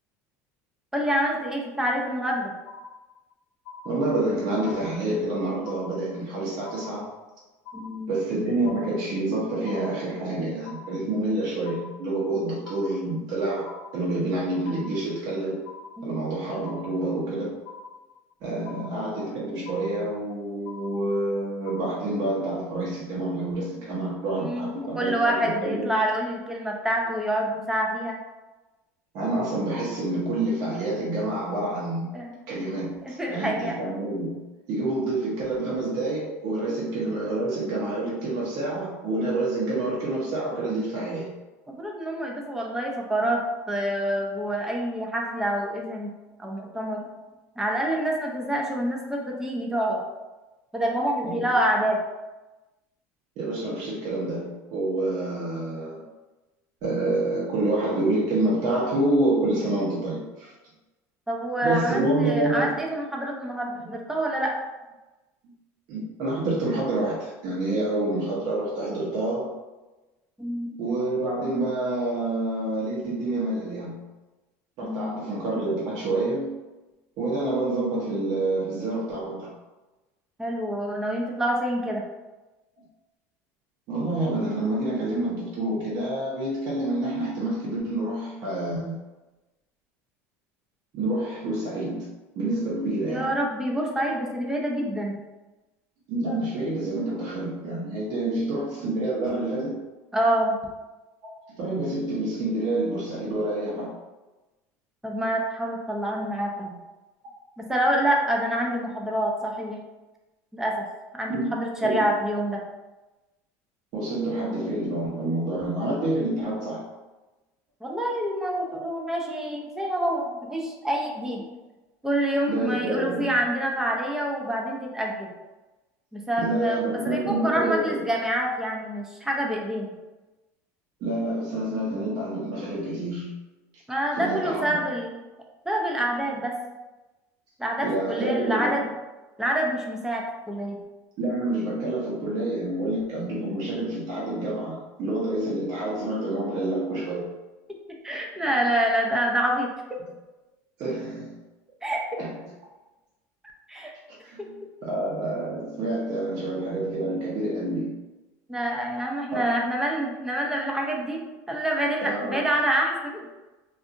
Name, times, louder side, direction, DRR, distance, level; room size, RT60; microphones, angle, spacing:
voice 1, 0.9-2.5 7.7-8.1 16.0-16.3 18.6-18.8 24.4-28.2 32.1-32.3 33.0-33.8 36.7-36.8 41.7-46.1 46.4-47.0 47.6-50.0 50.7-52.0 59.5-59.7 61.3-64.5 70.4-70.7 74.8-75.2 80.4-82.0 93.1-95.2 98.3-98.6 100.1-100.6 105.0-106.7 107.6-109.8 110.5-110.8 111.2-112.6 117.8-121.4 122.0-125.3 126.1-129.9 133.9-135.2 135.7-136.5 137.6-138.9 139.4-140.8 148.0-149.7 151.8-152.0 153.7-153.9 154.4-154.5 158.5-161.2 161.5-163.2, right 1 dB, 5° right, -1 dB, 0.5 m, -27 dB
sound 1, 2.7-3.3 3.7-4.3 4.7-5.3 5.7-6.3 6.7-7.3 7.7-8.3 8.7-9.3 9.7-10.3 10.7-11.3 11.7-12.3 12.7-13.3 13.7-14.3 14.6-15.3 15.6-16.3 16.7-17.3 17.7-18.3 18.7-19.3 19.7-20.3 20.7-21.3 21.7-22.3, left 4 dB, 75° left, 0.4 m, -45 dB
voice 2, 3.8-7.1 8.1-15.6 16.0-17.6 18.4-25.9 29.1-32.1 32.5-41.3 51.2-51.4 51.8-51.9 53.4-56.0 56.8-60.5 61.6-62.7 63.8-63.9 65.9-69.5 70.8-74.1 74.8-76.5 77.2-79.5 83.9-89.0 90.9-92.1 92.3-93.3 96.1-99.8 101.5-103.9 106.2-106.3 111.3-111.5 111.8-112.0 113.9-116.9 122.3-123.3 126.4-128.1 131.0-133.3 134.1-134.8 137.8-138.8 141.2-147.3 150.8-151.4 152.2-152.3 154.2-154.6 154.8-157.9 159.3-159.4 162.0-162.4, right 2 dB, 60° right, -6 dB, 0.8 m, -28 dB
2.6 x 2.4 x 2.5 m, 1.1 s
supercardioid pair, 105°, 8 cm